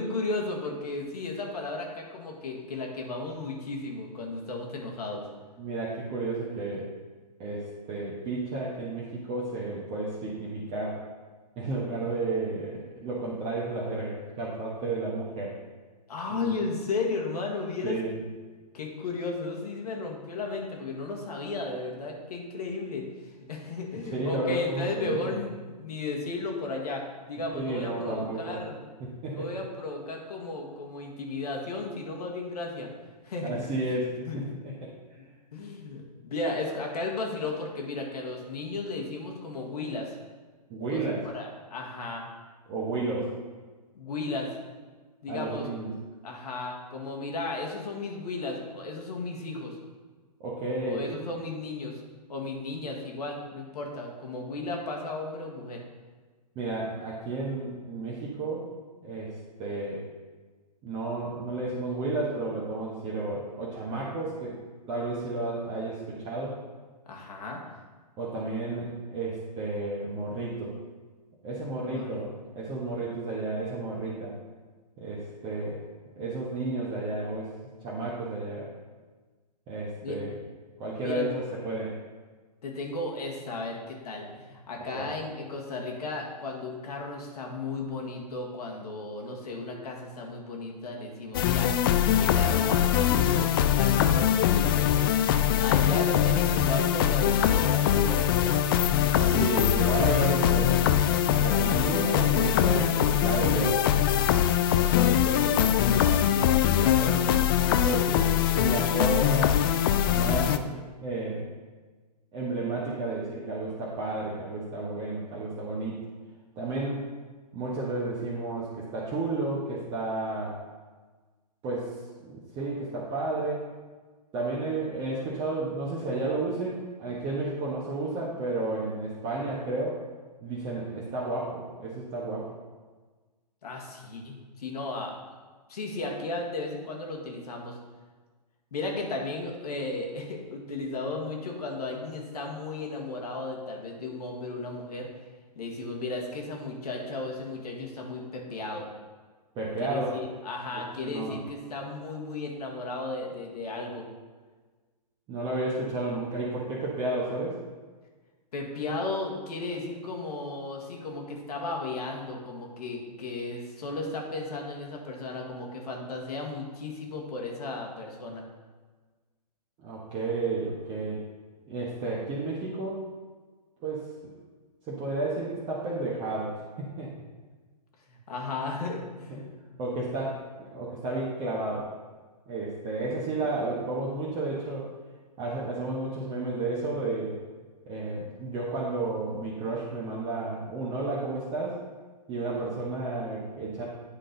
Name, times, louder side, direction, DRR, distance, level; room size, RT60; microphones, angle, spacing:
voice 1, 0.0-5.3 16.1-18.0 18.7-25.5 25.8-28.8 29.3-32.9 33.2-33.8 34.2-34.5 35.2-35.3 35.5-40.1 40.8-42.3 43.9-44.5 45.2-45.7 46.2-49.8 50.8-52.0 52.3-55.8 67.1-67.6 71.8-72.3 80.0-80.2 81.0-81.3 82.6-91.7 92.2-94.8 95.5-98.5 104.9-107.6 133.6-135.1 135.7-137.8 138.7-145.1 145.5-148.9 149.8-154.1 158.5-168.4 178.1-179.5, left 3 dB, 65° left, 0 dB, 1.6 m, -35 dB
voice 2, 5.6-6.9 7.4-11.0 11.6-15.6 16.3-16.5 17.8-18.2 24.1-25.4 27.5-28.6 29.0-29.6 33.4-34.7 40.7-41.3 42.7-43.3 45.3-45.9 50.4-51.1 56.5-58.7 59.0-60.1 60.8-64.6 64.9-66.6 68.2-70.7 71.4-72.3 72.5-74.3 75.0-75.8 76.2-77.5 77.8-78.7 79.7-80.3 80.8-82.0 84.8-85.1 96.5-96.7 99.2-100.9 101.4-103.9 105.9-106.0 107.8-109.6 110.1-111.5 112.3-116.0 116.5-117.1 117.5-120.6 121.6-122.0 122.3-123.6 124.3-130.0 130.4-132.5 149.5-150.1 150.7-151.4 155.3-157.6 169.8-171.2 171.7-173.0 173.8-174.3 174.9-177.1 179.4-179.5 179.8-181.9 182.5-184.9 185.4-187.4 187.9-191.8 192.3-193.8, right 2 dB, 25° right, -6 dB, 1.2 m, -32 dB
sound 1, 91.3-110.6, left 10 dB, 35° left, 0.3 m, -23 dB
9.9 x 3.8 x 3.9 m, 1.4 s
hypercardioid pair, 130°, 21 cm